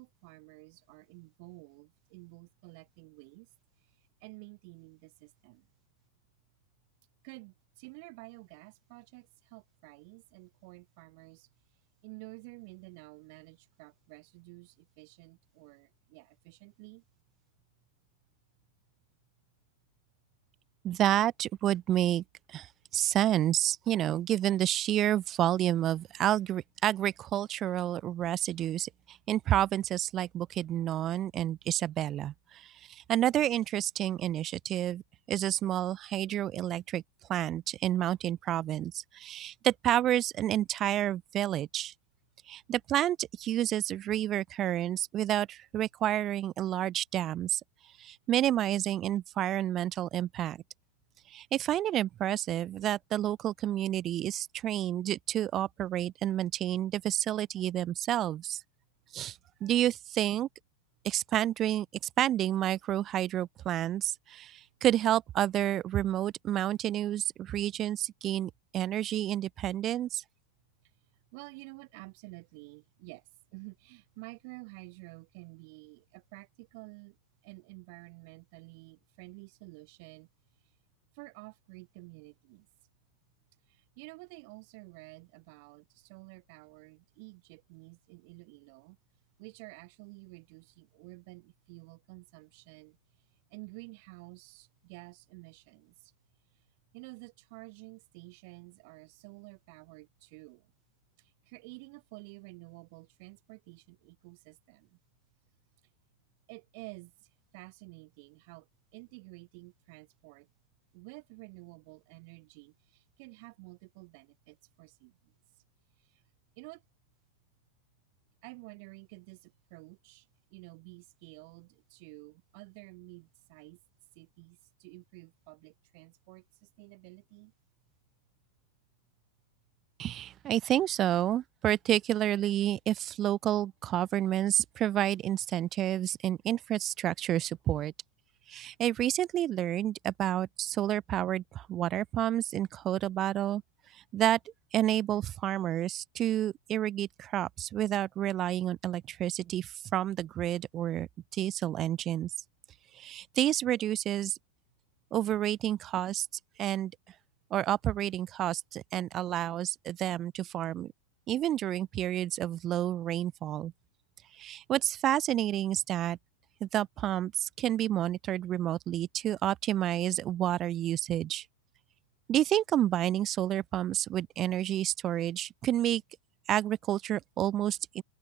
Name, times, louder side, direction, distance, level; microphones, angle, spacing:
voice 1, 0.0-5.7 7.2-17.0 70.8-77.2 77.4-80.8 81.1-82.7 83.6-89.0 89.4-96.1 96.4-100.7 101.2-105.0 105.8-105.9 106.5-110.5 110.9-115.1 115.5-115.6 115.9-116.2 116.5-116.8 118.4-123.8 124.1-127.5, right 31 dB, 45° right, 6.8 m, -51 dB
voice 2, 20.8-35.0 35.3-37.0 37.3-41.9 42.5-47.6 48.0-50.6 51.3-58.6 59.1-60.5 61.0-61.9 62.2-70.2 130.0-137.9 138.5-143.6 144.1-144.4 144.7-152.3 152.9-154.4 155.1-156.3 156.6-156.9 157.5-160.9 161.3-163.7 164.4-166.2 166.6-171.4 172.3-176.0 176.5-178.0, right 12 dB, 30° right, 2.4 m, -30 dB
figure-of-eight pair, 90°, 0 cm